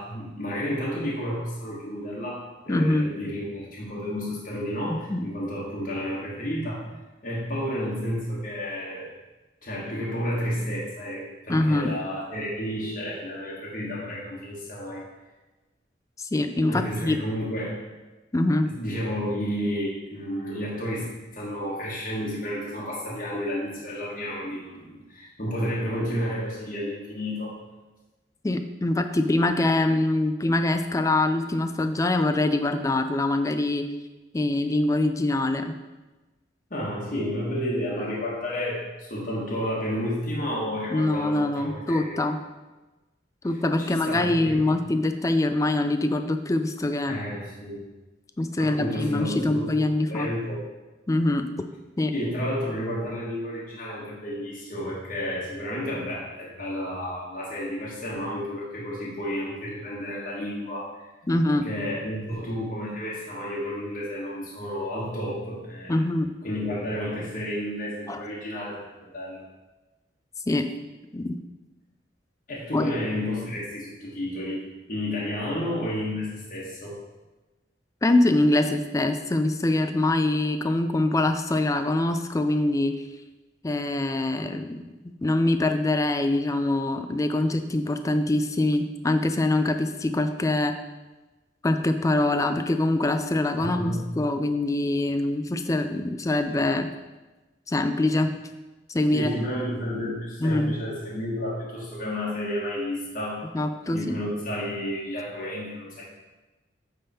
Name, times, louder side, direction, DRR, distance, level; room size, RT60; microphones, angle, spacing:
voice 1, 0.0-6.8 7.2-9.1 9.6-15.0 16.7-17.8 18.7-27.6 36.7-42.2 43.8-44.6 47.1-47.8 48.6-50.6 52.1-66.0 66.4-69.4 72.5-74.6 74.9-77.0 93.6-94.0 99.1-103.5 103.9-106.0, equal, 50° left, -6 dB, 1.4 m, -31 dB
voice 2, 2.7-3.1 4.9-5.3 11.5-11.9 16.2-17.2 18.3-18.7 28.4-33.9 34.3-35.8 40.9-42.4 43.4-47.2 48.4-50.3 51.1-51.7 52.0-52.1 61.3-61.7 65.9-66.3 68.1-68.2 70.5-70.7 71.1-71.4 72.7-72.9 78.0-83.0 83.6-90.8 91.6-96.9 97.7-98.3 98.9-99.3 100.4-100.7 103.5-104.2, left 2 dB, 20° left, 8 dB, 0.4 m, -24 dB
8.8 x 3.7 x 4.2 m, 1.1 s
head